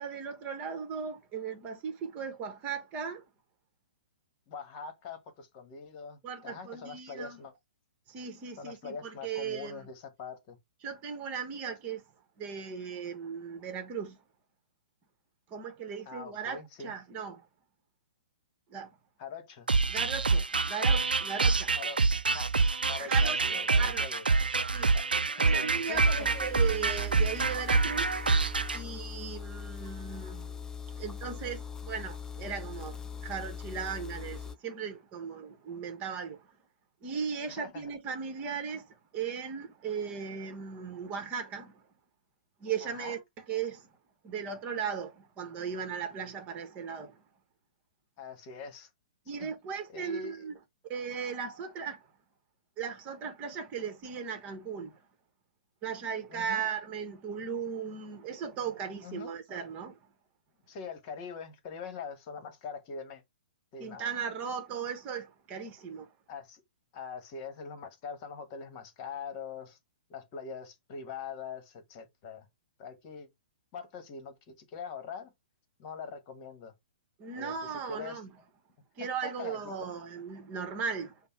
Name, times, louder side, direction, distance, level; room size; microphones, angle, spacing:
voice 1, 0.0-3.2 6.2-7.4 8.1-9.9 10.8-12.0 12.4-14.2 15.5-17.4 18.7-18.9 19.9-21.7 23.0-24.1 24.7-24.9 25.3-28.3 28.7-30.6 30.9-36.5 37.0-41.8 42.6-43.2 43.5-43.9 44.2-47.2 49.3-50.5 50.9-52.1 52.8-55.0 55.8-60.0 63.8-66.1 77.2-78.3 79.0-81.2, right 6 dB, 30° right, 1.0 m, -37 dB
voice 2, 4.5-7.5 8.6-10.6 16.0-16.9 19.2-19.8 21.7-22.0 22.3-22.5 22.9-24.3 24.9-25.1 25.4-26.3 37.5-37.9 42.8-43.2 48.2-48.9 49.4-49.5 49.9-50.4 56.3-56.7 59.0-59.4 60.7-63.2 63.7-64.3 66.3-66.6 66.9-69.8 70.1-72.5 72.8-73.3 73.7-75.3 75.8-76.7 77.3-78.2 79.0-79.6, left 5 dB, 40° left, 1.2 m, -43 dB
sound 1, 19.7-28.8, right 4 dB, 90° right, 0.5 m, -26 dB
sound 2, 25.9-34.6, left 6 dB, 10° left, 0.3 m, -41 dB
5.2 x 2.1 x 4.3 m
hypercardioid pair, 120°, 5 cm